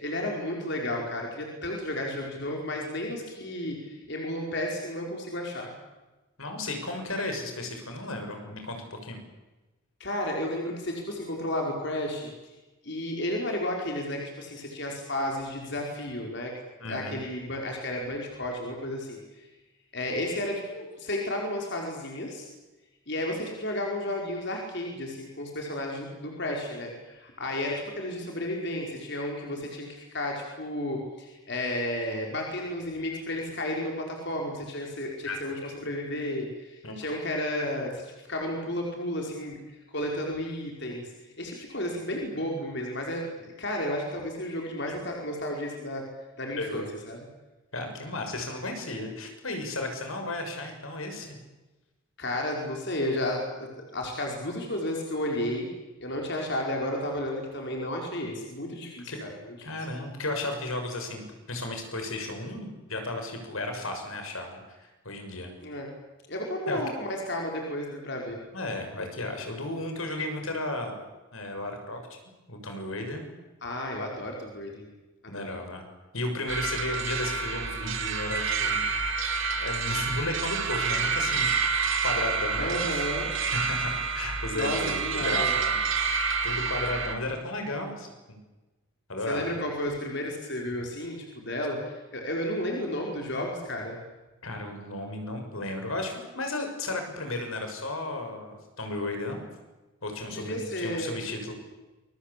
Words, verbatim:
Ele era muito legal, cara. Eu queria tanto jogar esse jogo de novo, mas nem nos que emulam P S um eu consigo achar. Nossa, e como que era esse específico? Eu não lembro. Me conta um pouquinho. Cara, eu lembro que você, tipo assim, controlava o Crash e ele não era igual aqueles, né? Que, tipo assim, você tinha as fases de desafio, né? Uhum. Aquele, acho que era Bandicoot, alguma coisa assim. É, esse era, tipo, você entrava em umas fasezinhas e aí você, tipo, jogava uns joguinhos arcade, assim, com os personagens do, do Crash, né? Aí era, tipo, aqueles de sobrevivência. Tinha um que você tinha que ficar, tipo, é, batendo nos inimigos pra eles caírem na plataforma, você tinha que ser, tinha que ser o último a sobreviver. Uhum. Tinha um que era, você, tipo, ficava no pula-pula, assim, coletando itens, esse tipo de coisa, assim, bem bobo mesmo, mas é, cara, eu acho que talvez seja o jogo de mais nostalgia assim, da, da minha infância, sabe? Cara, que massa, esse eu não conhecia. E será que você não vai achar, então, esse? Cara, não sei, eu já, acho que as duas últimas vezes que eu olhei, eu não tinha achado, e agora eu tava olhando aqui também, não achei esse, muito difícil, que, cara. Muito caramba, difícil. Porque eu achava que jogos assim, principalmente do PlayStation um, já tava, tipo, era fácil, né, achar, hoje em dia. É. Eu vou procurar um pouco mais calma depois, né, pra ver. É, vai que acha. O do um que eu joguei muito era é, Lara Croft, o Tomb Raider. Ah, eu adoro Tomb Raider. Adoro. Né? E o primeiro você veio um dia desse filme, um vídeo, era tipo um bonecão do corpo, né? Muito assim, quadradão, né? Uhum. Os dedos, tudo quadradão, mas era tão legal assim. Você lembra qual foi os primeiros que você viu assim, tipo, dela? Eu, eu não lembro o nome dos jogos, cara. Cara, o nome não lembro. Eu acho, mas a, será que o primeiro não era só Tomb Raider, não? Ou tinha um, sub, tinha um subtítulo?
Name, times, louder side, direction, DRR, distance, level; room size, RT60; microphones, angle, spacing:
voice 1, 0.0-5.7 10.0-12.5 12.8-16.5 16.9-19.5 19.9-22.5 23.1-39.6 39.9-46.0 46.4-47.2 52.2-55.7 56.0-59.6 65.6-65.9 66.3-68.4 73.6-74.9 75.2-75.5 82.6-83.3 84.5-85.5 89.3-94.0 100.3-101.2, left 1 dB, 55° left, 0 dB, 5.0 m, -32 dB
voice 2, 6.4-9.2 16.8-17.2 35.3-35.7 36.8-37.0 46.6-46.9 47.7-51.4 59.1-59.2 59.6-65.5 66.7-66.8 68.5-71.0 71.3-72.2 72.5-73.2 75.3-75.8 76.1-78.9 79.2-81.7 82.0-83.0 83.5-88.4 89.1-89.5 94.4-99.4 100.0-101.5, left 2 dB, 75° left, 5 dB, 6.5 m, -34 dB
sound 1, 76.5-87.2, right 5 dB, 65° right, 3.3 m, -28 dB
28.0 x 22.5 x 8.5 m, 1.1 s
head